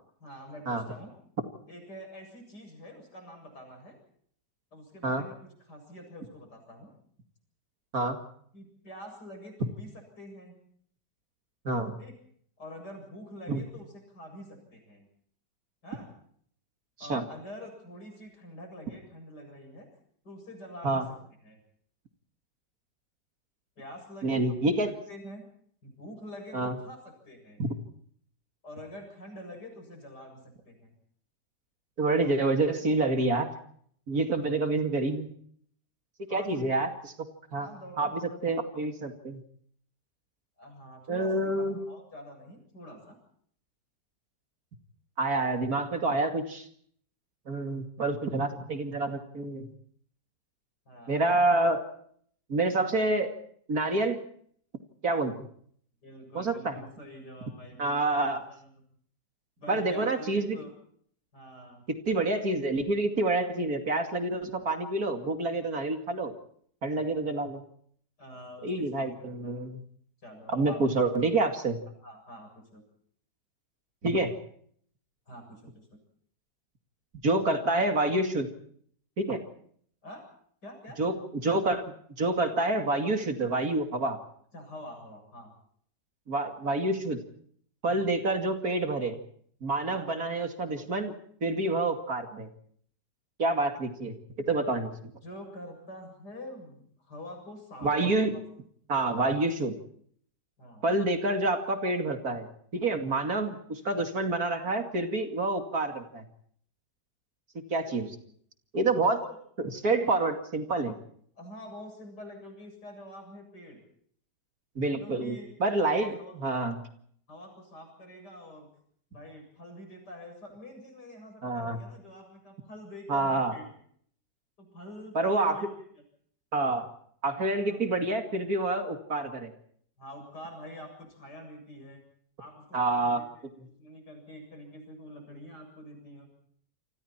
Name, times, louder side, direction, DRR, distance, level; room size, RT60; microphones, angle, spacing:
voice 1, 0.2-1.1 1.7-4.0 4.7-5.4 5.7-6.9 8.5-9.9 10.2-10.6 12.0-12.1 12.6-15.1 15.8-16.1 17.0-19.9 20.2-21.1 21.4-21.6 23.8-24.6 24.8-25.4 25.8-27.6 28.6-30.9 36.3-36.7 37.5-38.4 40.6-43.2 50.9-51.4 56.0-58.7 59.6-60.7 61.3-61.9 68.2-69.6 70.2-70.8 72.0-72.8 75.3-76.0 80.0-80.3 80.6-81.0 84.5-85.5 87.9-88.1 89.8-90.1 95.2-97.9 98.2-98.4 100.6-100.9 109.0-109.4 109.9-110.2 111.4-113.8 115.0-115.6 115.8-116.3 117.3-118.7 119.1-123.7 124.6-125.7 127.6-127.8 130.0-132.0 132.4-133.4 133.8-136.3, equal, 70° left, 4 dB, 8.3 m, -46 dB
voice 2, 11.6-12.0 13.5-13.6 17.0-17.2 20.8-21.1 24.2-24.9 26.5-26.8 27.6-27.7 32.0-33.5 34.1-35.3 36.3-37.1 37.5-37.7 38.0-39.4 41.1-41.8 45.2-46.7 47.5-49.7 51.1-51.8 52.5-53.3 53.7-54.2 55.0-55.3 56.3-56.7 57.8-58.4 59.7-60.6 62.1-66.3 66.8-67.6 68.6-69.8 70.5-71.8 74.0-74.3 77.2-78.5 79.2-79.4 81.0-81.8 82.2-84.2 86.3-87.2 87.8-89.2 89.6-91.1 91.4-92.5 93.4-94.1 94.5-94.9 97.8-98.4 98.9-99.7 100.8-102.5 102.7-106.2 107.7-108.1 108.7-109.2 109.7-111.0 114.8-116.8 121.4-121.8 123.1-123.5 125.1-125.7 126.5-126.9 127.2-129.5 132.7-133.2, right 2 dB, 55° right, 5 dB, 2.9 m, -28 dB
28.5 x 25.5 x 4.5 m, 0.63 s
omnidirectional pair, 1.9 m